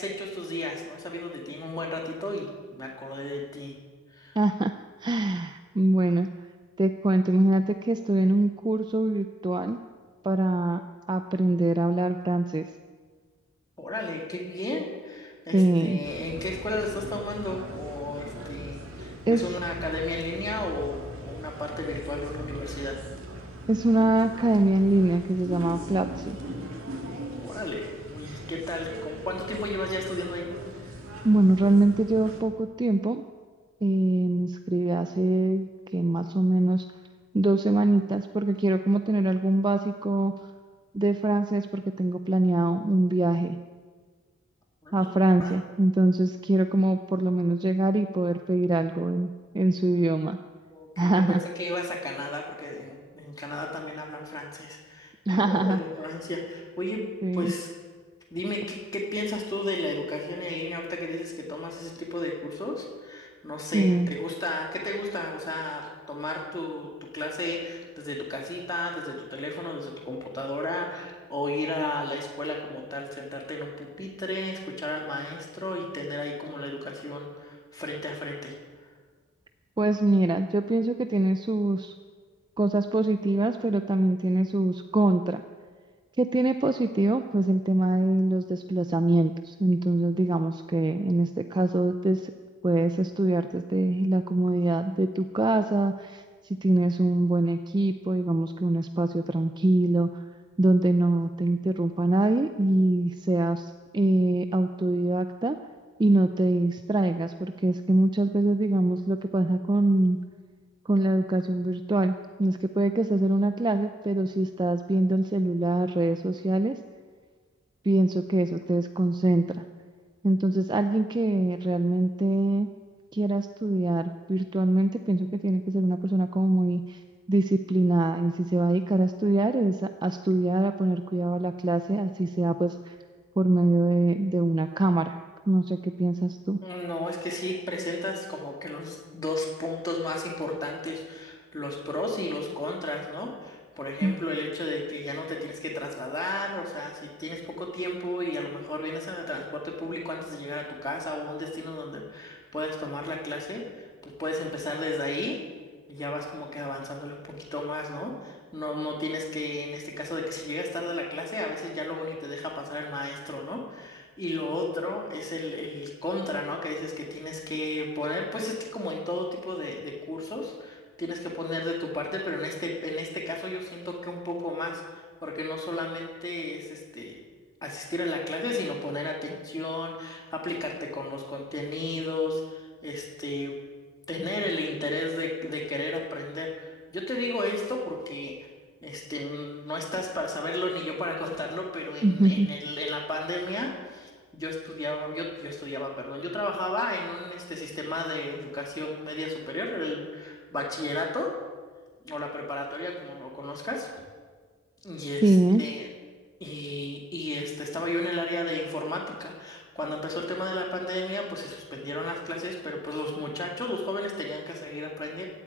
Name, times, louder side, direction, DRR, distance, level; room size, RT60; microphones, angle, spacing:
voice 1, 0.0-3.8 4.1-4.4 13.8-23.0 27.4-30.5 30.8-31.0 44.8-45.6 50.7-57.1 57.3-57.7 58.3-78.9 136.6-155.4 155.9-177.2 177.6-183.6 184.1-188.5 188.8-201.3 202.0-203.9 204.8-205.9 206.4-215.3, left 2 dB, 20° left, 0 dB, 2.2 m, -33 dB
voice 2, 4.4-6.3 6.8-9.8 10.2-10.8 11.1-12.7 15.5-16.0 19.3-19.4 23.7-26.4 31.2-33.2 33.8-36.9 37.3-40.5 40.9-43.6 44.9-49.3 49.5-50.4 51.0-51.4 55.3-55.8 57.2-57.5 63.7-64.1 79.8-81.9 82.6-85.4 86.2-92.3 92.6-96.2 96.6-100.2 100.6-105.6 106.0-110.2 110.9-112.1 112.4-116.7 117.8-119.6 120.2-122.7 123.1-127.0 127.3-132.9 133.4-135.2 135.5-136.6 144.0-144.1 192.0-192.5 205.2-205.6, right 2 dB, 20° right, 9 dB, 0.4 m, -24 dB
sound 1, 16.0-32.4, equal, 90° right, 2.3 m, -39 dB
16.0 x 8.6 x 8.4 m, 1.5 s
head